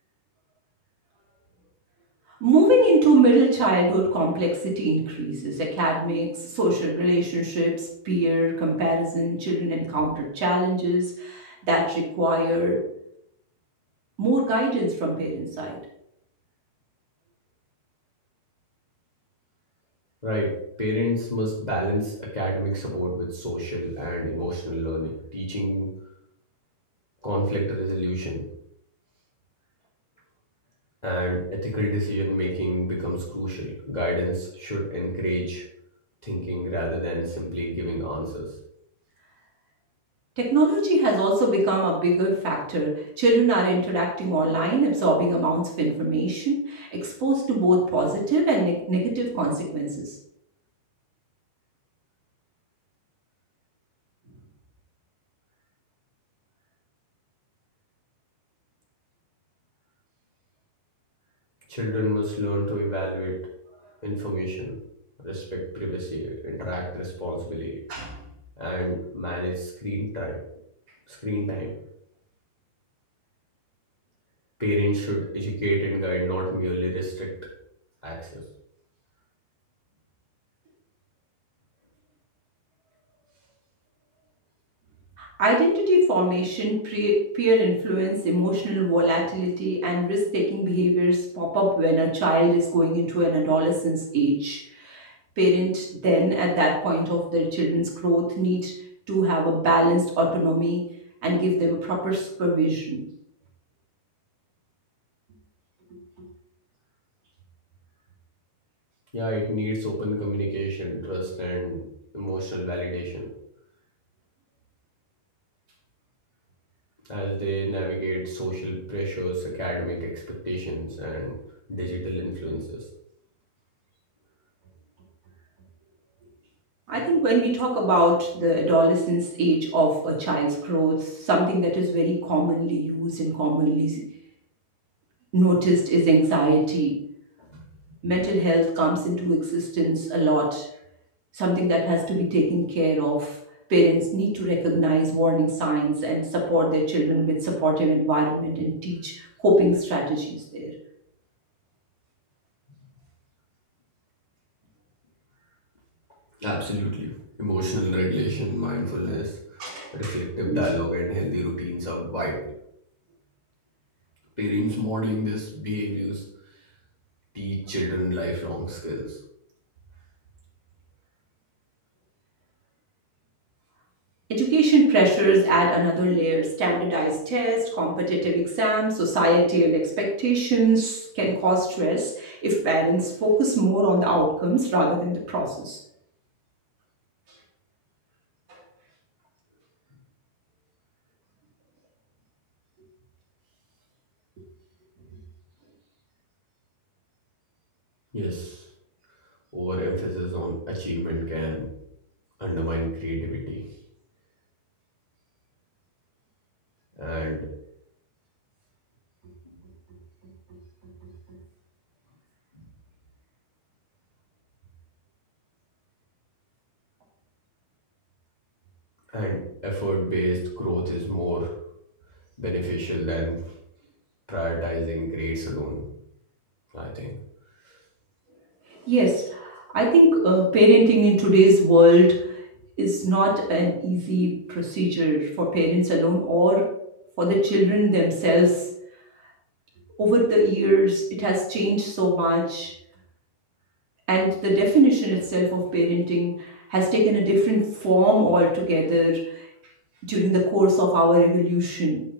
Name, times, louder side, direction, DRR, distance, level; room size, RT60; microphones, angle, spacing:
voice 1, 2.4-6.3 6.5-12.8 14.2-15.8 40.4-50.1 67.9-68.1 85.2-95.1 95.4-98.7 99.1-100.8 101.2-103.0 106.2-106.3 126.9-134.0 135.3-137.0 138.0-140.7 141.3-143.3 143.7-150.7 159.6-160.1 160.5-160.7 174.3-185.8 228.9-232.4 232.8-236.7 237.2-238.6 240.0-242.7 244.1-249.5 250.1-252.0, right 1 dB, 45° right, -2 dB, 2.8 m, -22 dB
voice 2, 20.2-20.5 20.8-25.9 27.2-28.4 31.0-35.6 36.2-38.5 61.7-63.4 64.0-64.8 65.2-67.8 68.6-70.4 71.1-71.7 74.6-77.3 78.0-78.4 109.1-111.8 112.1-113.3 117.1-121.4 121.7-122.9 137.4-137.6 156.4-162.5 164.4-166.2 166.5-166.7 167.3-169.2 198.1-198.7 199.5-201.7 202.4-203.7 207.0-207.5 209.4-209.5 212.5-212.6 219.1-221.6 222.4-223.5 224.3-225.9 226.7-227.2 227.6-227.8, equal, 30° left, -4 dB, 0.8 m, -28 dB
9.5 x 5.5 x 5.6 m, 0.73 s
omnidirectional pair, 4.6 m